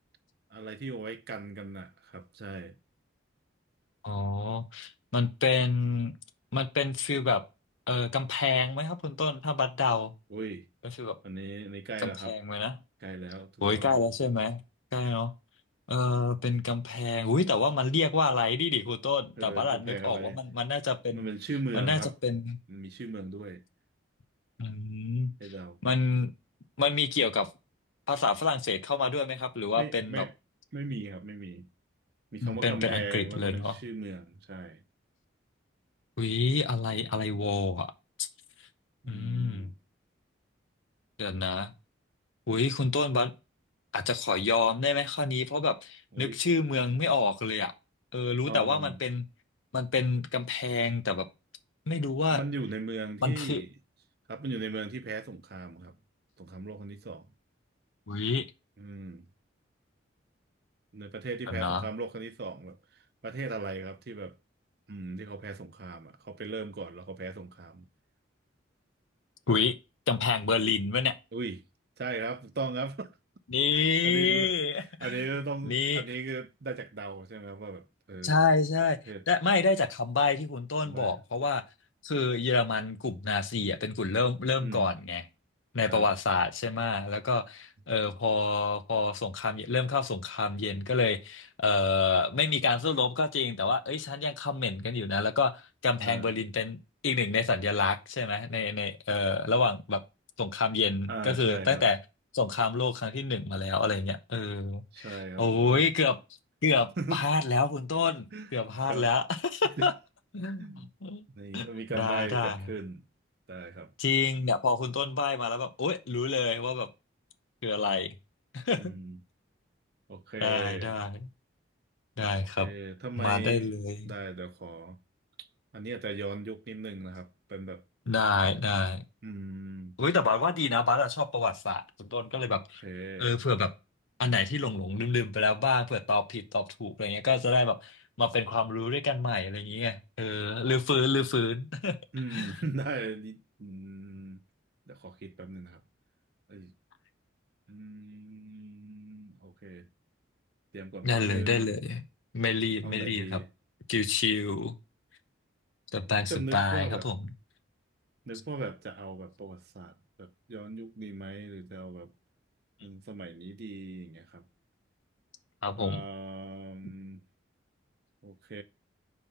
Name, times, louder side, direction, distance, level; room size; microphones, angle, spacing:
voice 1, 0.5-2.8 10.3-10.6 11.2-12.3 13.0-13.9 15.0-15.1 19.4-20.4 21.1-22.1 22.7-23.6 25.4-25.8 29.8-30.3 30.7-31.7 32.3-34.8 39.0-39.7 46.1-46.4 48.4-49.0 52.3-53.7 54.3-56.0 56.4-57.3 58.8-59.3 60.9-62.8 63.2-64.3 64.9-67.9 71.3-71.6 72.0-73.1 73.7-74.5 75.0-78.4 79.1-79.2 80.8-81.2 84.6-84.9 85.9-86.1 96.0-96.3 101.1-101.8 104.9-105.9 107.0-107.3 108.3-108.5 108.9-109.1 109.6-109.9 110.6-110.9 111.3-113.0 113.5-113.9 118.7-119.2 120.1-120.9 122.6-123.7 124.0-125.0 125.4-125.5 125.7-127.8 129.2-129.9 132.8-133.3 142.1-144.4 144.9-145.8 146.5-146.7 147.7-149.9 150.7-151.7 152.8-153.5 156.3-157.1 158.3-162.1 162.8-164.4 165.8-167.2 168.2-168.6, right 3 dB, 50° right, 0.6 m, -38 dB
voice 2, 4.0-6.1 6.5-7.4 7.9-10.1 11.0-11.1 12.0-12.8 13.6-14.6 14.9-15.3 15.9-21.2 21.7-22.6 24.6-25.3 25.8-26.3 26.8-27.5 28.1-30.3 32.4-33.8 36.2-37.9 38.2-38.3 39.1-39.7 41.2-41.7 42.5-43.3 43.9-47.7 48.1-49.2 49.7-51.2 51.9-52.4 53.2-53.6 58.1-58.4 61.5-61.9 69.5-69.7 70.1-71.1 73.5-75.2 75.6-76.0 78.2-79.0 79.3-81.6 82.0-85.2 85.7-96.8 97.0-100.0 100.4-102.0 102.3-106.2 106.6-108.3 108.5-109.9 110.3-111.2 111.5-111.7 111.9-112.6 114.0-116.9 117.6-118.1 118.5-118.9 120.4-121.3 122.2-122.7 123.2-124.1 128.1-129.0 130.0-132.8 133.2-133.7 134.2-142.0 142.3-142.6 151.0-152.0 152.3-153.4 153.9-154.7 155.9-157.2 165.6-166.0, left 4 dB, 80° left, 0.8 m, -28 dB
5.6 x 4.4 x 5.5 m
head